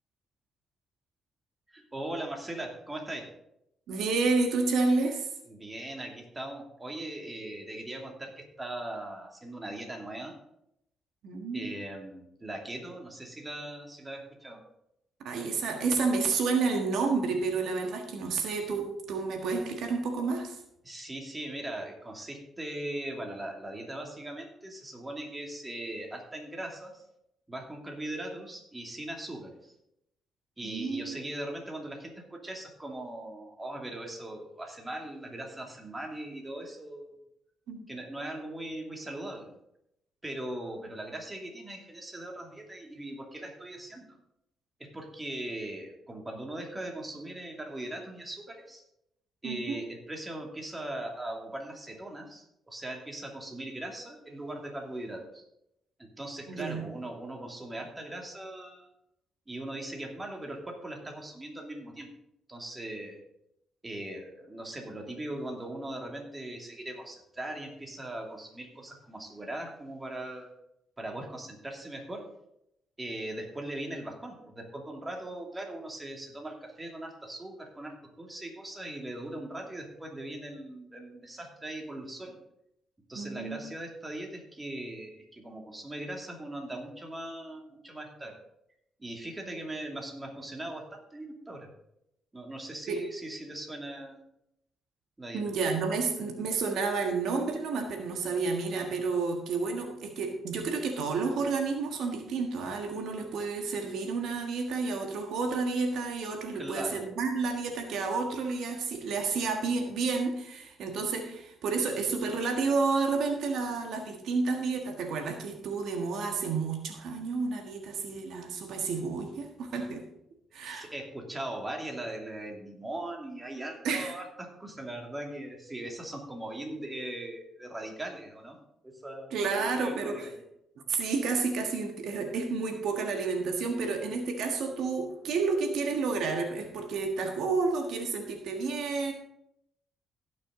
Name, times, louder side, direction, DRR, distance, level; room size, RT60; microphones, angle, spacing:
voice 1, 1.7-3.3 5.5-10.4 11.5-14.6 20.8-27.0 27.5-29.7 30.6-37.1 37.9-39.5 40.2-44.2 44.8-48.8 49.4-55.4 56.0-58.9 59.5-62.1 62.5-63.2 63.8-70.5 71.0-72.3 73.0-82.4 83.1-88.4 89.0-91.7 92.3-94.2 95.2-95.5 106.5-107.0 120.7-130.4, right 1 dB, 20° right, 1 dB, 2.6 m, -40 dB
voice 2, 3.9-5.3 11.2-11.7 15.2-20.6 30.6-31.2 37.7-37.8 49.4-49.8 56.5-56.9 83.1-83.6 92.9-93.0 95.3-120.0 120.5-120.9 123.8-124.2 129.3-130.3 130.9-139.1, right 4 dB, 75° right, 3 dB, 1.6 m, -30 dB
16.5 x 6.4 x 3.9 m, 0.80 s
cardioid pair, 90°, 0 cm